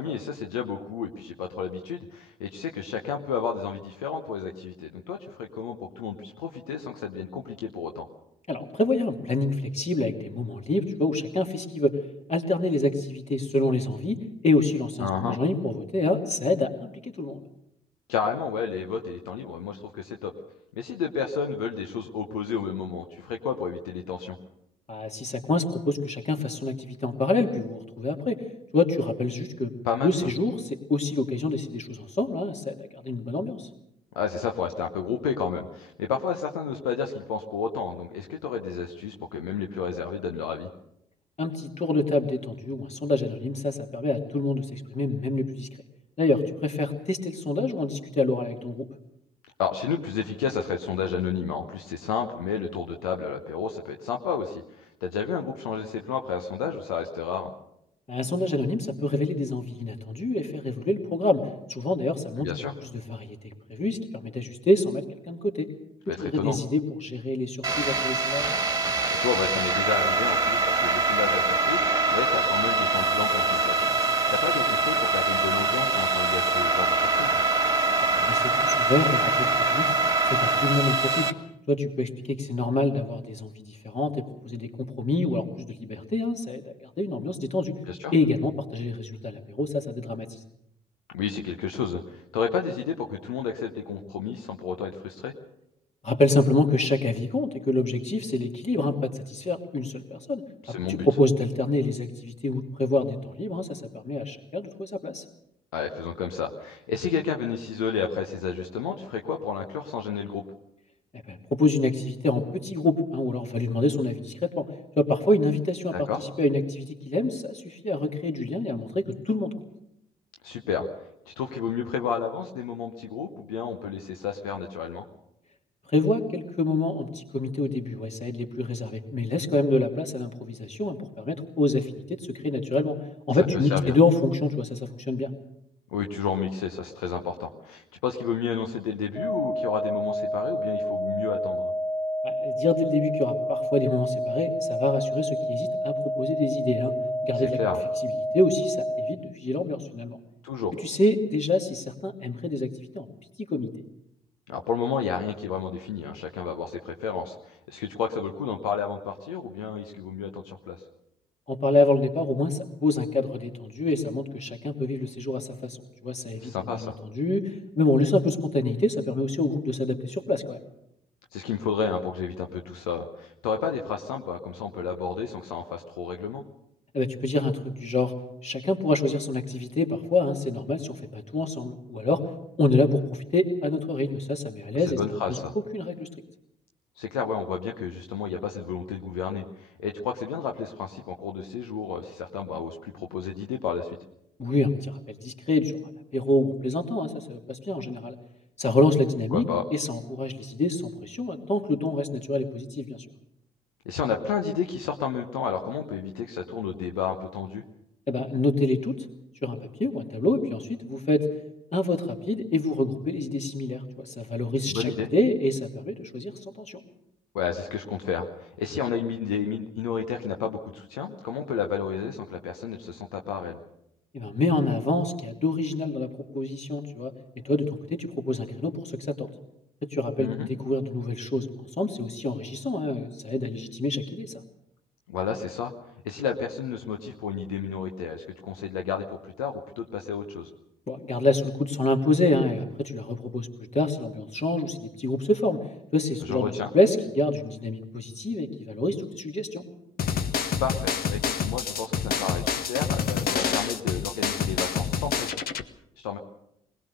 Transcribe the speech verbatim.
et ça, c'est déjà beaucoup et puis j'ai pas trop l'habitude et tu sais que chacun peut avoir des envies différentes pour les activités. Donc toi, tu ferais comment pour que tout le monde puisse profiter sans que ça devienne compliqué pour autant? Alors, prévoyez un planning flexible avec des moments libres, tu vois, où chacun fait ce qu'il veut. Alterner les activités selon les envies et aussi lancer un Hein, sondage en hein. ligne pour voter, hein, ça aide à impliquer tout le monde. Carrément, ouais, les votes et les temps libres, moi je trouve que c'est top. Mais si deux personnes veulent des choses opposées au même moment, tu ferais quoi pour éviter les tensions? Ah, si ça coince, propose que chacun fasse son activité en parallèle, puis vous vous retrouvez après. Tu vois, tu rappelles juste que Pas le mal ça. séjour, c'est aussi l'occasion d'essayer des choses ensemble, hein, ça aide à garder une bonne ambiance. Ah, c'est ça, faut rester un peu groupé quand même. Mais parfois, certains n'osent pas dire ce qu'ils pensent pour autant. Donc, est-ce que tu aurais des astuces pour que même les plus réservés donnent leur avis? Un petit tour de table détendu ou un sondage anonyme, ça, ça permet à tout le monde de s'exprimer, même les plus discrets. D'ailleurs, tu préfères tester le sondage ou en discuter à l'oral avec ton groupe? Alors, chez nous, le plus efficace, ça serait le sondage anonyme, hein. En plus, c'est simple, mais le tour de table à l'apéro, ça peut être sympa aussi. T'as déjà vu un groupe changer ses plans après un sondage ou ça reste rare? Un sondage anonyme, ça peut révéler des envies inattendues et faire évoluer le programme. Souvent, d'ailleurs, ça montre Bien qu'il y a sûr, plus de variété que prévu, ce qui permet d'ajuster sans mettre quelqu'un de côté. ça Est-ce peut que tu être voudrais étonnant. des idées pour gérer les surprises après les sondages? Tu vois, bah, ça m'est déjà arrivé en plus, parce que le sondage a surpris, mais ça a quand même des temps blancs pour une façon. T'as pas des conseils pour garder une bonne ambiance quand on gâche ce genre de surprise? Alors, laissez tous ouverts et rappeler le public, fait que tout le monde en profite. Toi, tu peux expliquer que c'est normal d'avoir des envies différentes et proposer des compromis ou alors plus de liberté, hein, ça aide à garder une ambiance détendue. Bien sûr. Et également partager les résultats à l'apéro, ça, ça dédramatise. Oui, c'est quelque chose. T'aurais pas des idées pour que tout le monde accepte les compromis sans pour autant être frustré? Rappelle simplement que chaque avis compte et que l'objectif, c'est l'équilibre, hein, pas de satisfaire une seule personne. C'est Après, mon tu but. proposes d'alterner les activités ou de prévoir des temps libres, hein, ça, ça permet à chacun de trouver sa place. Ouais, faisons comme ça. Et si quelqu'un venait s'isoler après ces ajustements, tu ferais quoi pour l'inclure sans gêner le groupe? Eh ben, propose une activité en petit groupe, hein, ou alors va lui demander son avis discrètement. Tu vois, parfois, une invitation à D'accord? participer à une activité qu'il aime, ça suffit à recréer du lien et à montrer que tout le monde compte. Super. Tu trouves qu'il vaut mieux prévoir à l'avance des moments petits groupes ou bien on peut laisser ça se faire naturellement? Prévois quelques moments en petit comité au début, ouais, ça aide les plus réservés. Mais laisse quand même de la place à l'improvisation, hein, pour permettre aux affinités de se créer naturellement. En fait, Ça tu peut mixes les deux servir. en fonction, tu vois, ça, ça fonctionne bien. Oui, toujours mixer, ça c'est très important. Tu penses qu'il vaut mieux annoncer dès le début ou qu'il y aura des moments séparés ou bien il faut mieux attendre? Bah, dire dès le début qu'il y aura parfois des moments séparés, ça va rassurer ceux qui hésitent à proposer des idées, hein. Garder C'est de la clair, flexibilité aussi, ça évite de figer l'ambiance finalement. Et tu toujours. sais déjà si certains aimeraient des activités en petit comité. Alors pour le moment, il n'y a rien qui est vraiment défini, hein. Chacun va avoir ses préférences. Est-ce que tu crois que ça vaut le coup d'en parler avant de partir ou bien est-ce qu'il vaut mieux attendre sur place? En parler avant le départ, au moins, ça pose un cadre détendu et ça montre que chacun peut vivre le séjour à sa façon. Tu vois, ça C'est évite les sympa ça. malentendus. Mais bon, laisser un peu de spontanéité, ça permet aussi au groupe de s'adapter sur place quand même. C'est ce qu'il me faudrait hein, pour que j'évite un peu tout ça. T'aurais pas des phrases simples, hein, comme ça on peut l'aborder sans que ça en fasse trop règlement? Eh ben, tu peux dire un truc du genre, chacun pourra choisir son activité, parfois, hein, c'est normal si on fait pas tout ensemble. Ou alors, on est là pour profiter à notre rythme. Ça, ça met à C'est l'aise une et ça bonne phrase n'impose ça. aucune règle stricte. C'est clair, ouais, on voit bien que justement il n'y a pas cette volonté de gouverner. Et tu crois que c'est bien de rappeler ce principe en cours de séjour, euh, si certains bah, osent plus proposer d'idées par la suite? Oui, un petit rappel discret, du genre à l'apéro ou en plaisantant, hein, ça, ça passe bien en général. Ça relance la Pourquoi dynamique et pas? ça encourage les idées sans pression, hein, tant que le ton reste naturel et positif, bien sûr. Et si on a plein d'idées qui sortent en même temps, alors comment on peut éviter que ça tourne au débat un peu tendu? Eh ben, notez-les toutes sur un papier ou un tableau, et puis ensuite, vous faites un vote rapide et vous regroupez les idées similaires. Tu vois, ça valorise Bonne chaque idée. idée et ça permet de choisir sans tension. Ouais, c'est ce que je compte faire. Et si on a une idée mi- minoritaire qui n'a pas beaucoup de soutien, comment on peut la valoriser sans que la personne elle se sente à part elle? Eh ben, mets en avant ce qu'il y a d'original dans la proposition, tu vois. Et toi, de ton côté, tu proposes un créneau pour ceux que ça tente. Après, tu rappelles que Mhm. découvrir de nouvelles choses ensemble, c'est aussi enrichissant, hein, ça aide à légitimer chaque idée, ça. Voilà, c'est ça. Et si la personne ne se motive pour une idée minoritaire, est-ce que tu conseilles de la garder pour plus tard ou plutôt de passer à autre chose? Bon, garde-la sous le coude sans l'imposer, hein, et après tu la reproposes plus tard si l'ambiance change ou si des petits groupes se forment. Tu vois, c'est ce Je genre de retiens. souplesse qui garde une dynamique positive et qui valorise toutes les suggestions. Parfait. Bah, écoute, moi je pense que ça me paraît super. euh, Ça va permettre de- d'organiser des vacances sans pression. Je te remercie.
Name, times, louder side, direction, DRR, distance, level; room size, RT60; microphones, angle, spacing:
voice 1, 0.0-8.1 15.0-15.4 18.1-20.3 20.8-24.4 29.8-30.1 34.2-40.7 49.6-57.5 62.4-62.7 66.1-66.6 68.9-73.9 74.3-77.4 87.9-88.1 91.1-95.3 100.6-101.1 105.7-110.4 115.9-116.2 120.4-120.9 121.3-125.0 133.7-133.9 135.9-141.7 147.3-147.8 150.4-150.7 154.5-160.8 166.4-166.9 171.3-176.4 184.8-185.5 187.0-194.0 199.3-199.6 203.9-207.6 214.7-215.1 217.3-223.6 230.2-230.5 235.1-235.7 236.0-240.5 246.2-246.7 250.6-255.4 256.0-256.2, left 7 dB, 80° left, 4 dB, 1.0 m, -31 dB
voice 2, 8.5-12.0 12.3-14.2 14.4-17.4 24.9-28.4 28.7-29.7 30.0-33.7 41.4-45.7 46.2-48.9 58.1-61.4 61.7-62.5 62.9-63.4 63.7-65.7 66.2-68.6 78.2-79.9 80.2-81.3 81.7-87.8 88.1-90.3 96.0-100.4 100.8-105.2 111.3-114.7 115.0-119.5 125.9-133.0 133.3-135.3 142.2-146.9 147.2-147.6 148.0-150.2 150.8-153.1 153.4-153.7 161.5-165.8 166.0-170.6 176.9-178.1 178.4-182.2 182.6-185.0 185.3-185.4 185.7-186.1 194.4-195.8 196.1-198.1 198.6-199.4 199.7-203.0 208.1-209.0 209.4-211.3 211.7-216.8 224.1-226.1 226.3-227.1 227.4-229.3 229.9-234.3 240.9-243.5 243.7-245.6 245.9-249.7, left 2 dB, 35° left, 4 dB, 3.0 m, -27 dB
sound 1, 67.6-81.3, right 3 dB, 15° right, 1.8 m, -24 dB
sound 2, 139.1-149.2, equal, 10° left, 3.4 m, -29 dB
sound 3, 250.0-255.6, left 7 dB, 55° left, 1.2 m, -28 dB
21.0 x 19.5 x 6.7 m, 0.77 s
figure-of-eight pair, 45°, 19 cm